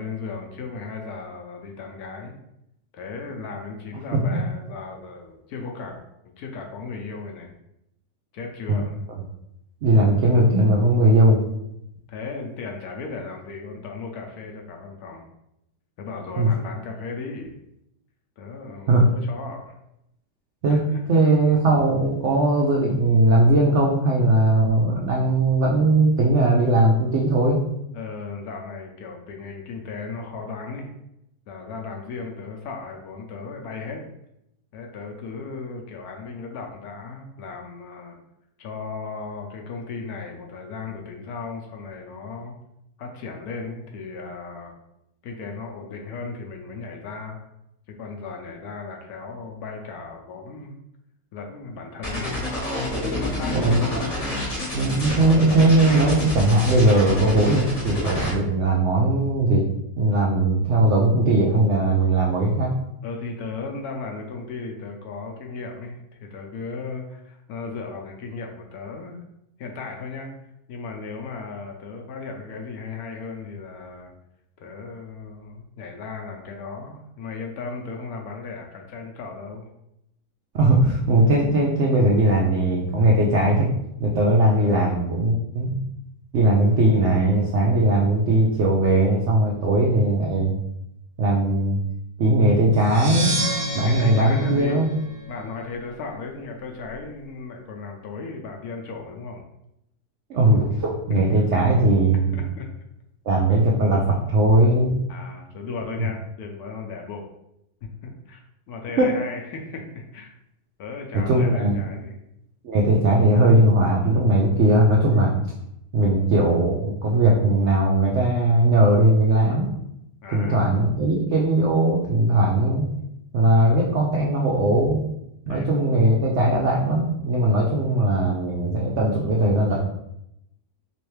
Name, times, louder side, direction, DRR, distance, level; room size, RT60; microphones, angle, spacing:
voice 1, 0.0-2.3 2.9-6.0 6.4-7.5 8.3-8.9 12.1-15.2 16.0-17.5 18.4-19.7 20.7-21.2 27.9-30.9 31.5-34.0 34.7-38.2 38.6-42.6 43.0-44.7 45.2-47.4 48.0-50.7 51.3-52.5 53.0-53.9 63.0-69.2 69.6-70.3 70.7-74.1 74.6-79.7 84.5-84.9 93.8-94.8 95.3-99.4 101.1-102.7 105.1-107.3 107.8-110.3 110.8-112.2 120.2-120.7 123.6-124.0 125.5-126.1 127.6-127.7, left 4 dB, 70° left, 1 dB, 1.0 m, -36 dB
voice 2, 9.8-11.5 16.4-16.5 18.9-19.1 20.6-20.8 21.1-27.6 53.5-54.0 54.7-59.6 60.0-62.7 80.6-83.7 84.0-85.7 86.3-90.6 91.2-91.8 92.2-93.5 93.7-94.9 100.3-102.4 103.3-104.9 106.0-106.1 109.0-109.1 111.3-111.8 112.6-115.3 115.9-119.7 120.3-122.9 123.3-125.0 125.5-129.8, right 1 dB, 75° right, -2 dB, 0.6 m, -19 dB
sound 1, 52.0-58.3, left 1 dB, 30° left, 0.8 m, -28 dB
sound 2, 92.7-95.6, equal, 40° right, 0.9 m, -29 dB
3.2 x 3.0 x 3.1 m, 0.81 s
omnidirectional pair, 1.8 m